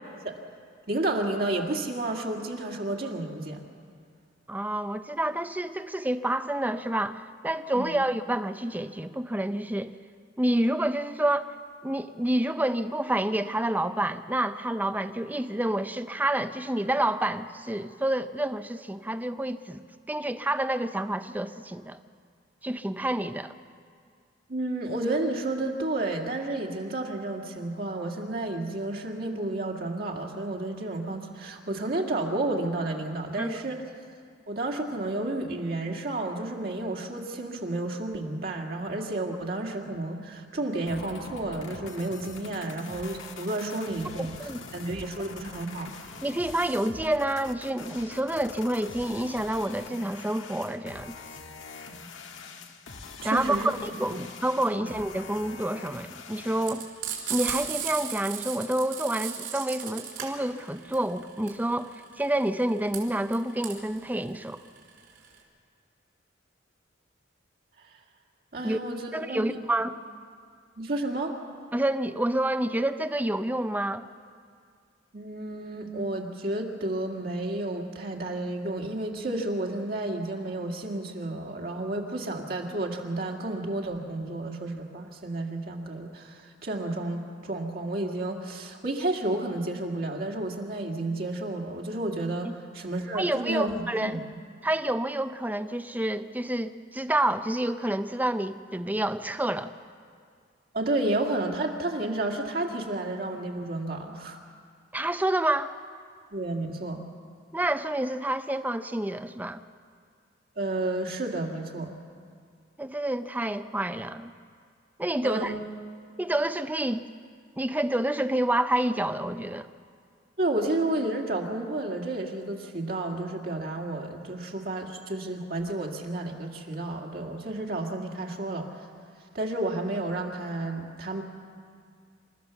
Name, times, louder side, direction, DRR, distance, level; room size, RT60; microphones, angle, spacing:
voice 1, 0.9-3.6 7.7-7.9 24.5-33.8 34.5-44.3 44.7-45.9 53.2-53.7 54.0-54.2 54.7-54.9 68.5-69.8 70.8-71.3 75.1-94.2 100.7-104.4 106.3-107.0 110.6-112.0 115.2-115.6 120.4-128.9 129.3-131.2, right 2 dB, 50° right, 0 dB, 2.0 m, -31 dB
voice 2, 4.5-9.9 10.4-11.5 11.8-19.8 20.1-22.0 22.6-23.5 33.4-33.6 44.2-44.6 46.2-51.1 53.2-56.8 57.3-64.6 68.6-68.8 69.1-69.9 71.7-74.0 92.4-92.5 93.1-94.2 94.6-99.7 104.9-105.7 107.5-109.6 112.8-114.3 115.0-115.5 116.2-117.0 117.6-119.7, right 1 dB, 10° right, 10 dB, 0.6 m, -28 dB
sound 1, 40.9-56.9, left 4 dB, 80° left, 1.5 m, -44 dB
Frying (food), 56.6-65.4, right 9 dB, 75° right, 3.9 m, -35 dB
27.5 x 13.5 x 7.0 m, 2.2 s
head